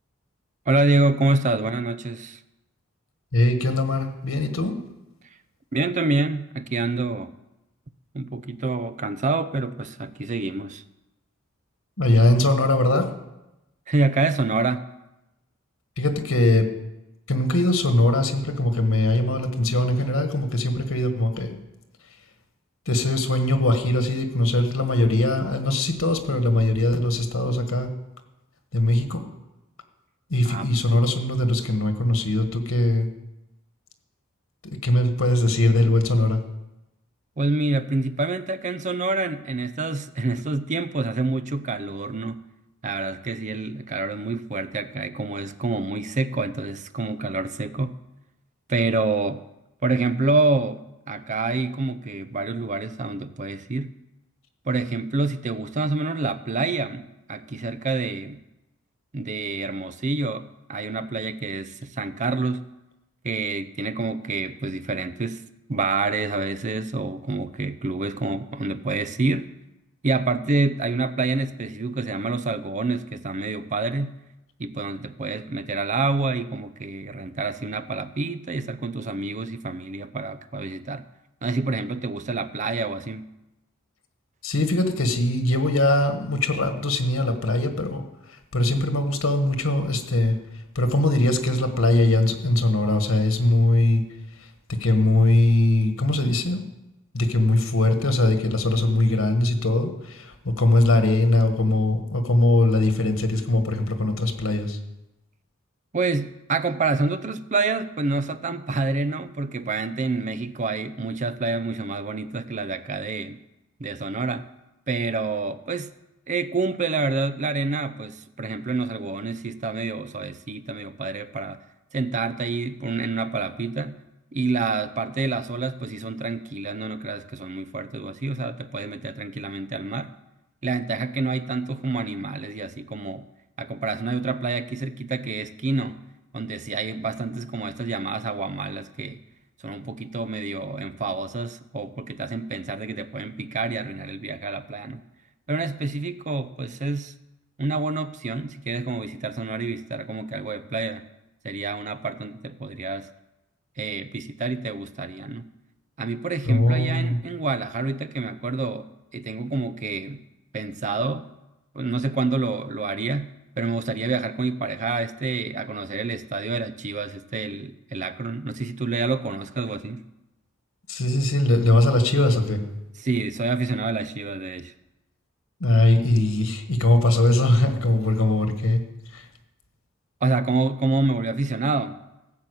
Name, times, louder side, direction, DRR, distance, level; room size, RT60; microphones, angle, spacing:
voice 1, 0.7-2.4 5.7-7.3 8.1-10.8 13.9-14.8 30.4-31.0 37.4-42.4 42.8-48.0 48.7-49.4 49.8-53.9 54.6-58.4 59.1-62.6 63.2-65.4 65.7-69.5 70.0-74.2 74.6-81.0 81.4-83.3 105.9-113.4 113.8-114.5 114.9-115.9 116.3-121.6 121.9-124.0 124.3-130.1 130.6-133.3 133.6-136.0 136.3-139.2 139.6-145.0 145.5-147.1 147.6-151.0 151.4-153.1 153.8-155.5 156.0-160.2 160.5-161.3 161.7-163.3 163.6-170.0 173.0-174.7 180.2-182.0, right 3 dB, 35° right, 14 dB, 0.6 m, -27 dB
voice 2, 3.3-4.7 12.0-13.1 16.0-16.7 17.3-21.6 22.9-27.9 28.7-29.2 30.3-33.1 34.6-36.4 84.4-88.0 88.5-90.4 90.7-94.0 94.7-96.6 97.1-104.8 156.4-157.2 170.9-172.6 175.6-178.8 179.1-179.2, left 1 dB, 80° left, 7 dB, 1.4 m, -21 dB
15.0 x 5.8 x 8.1 m, 0.93 s
head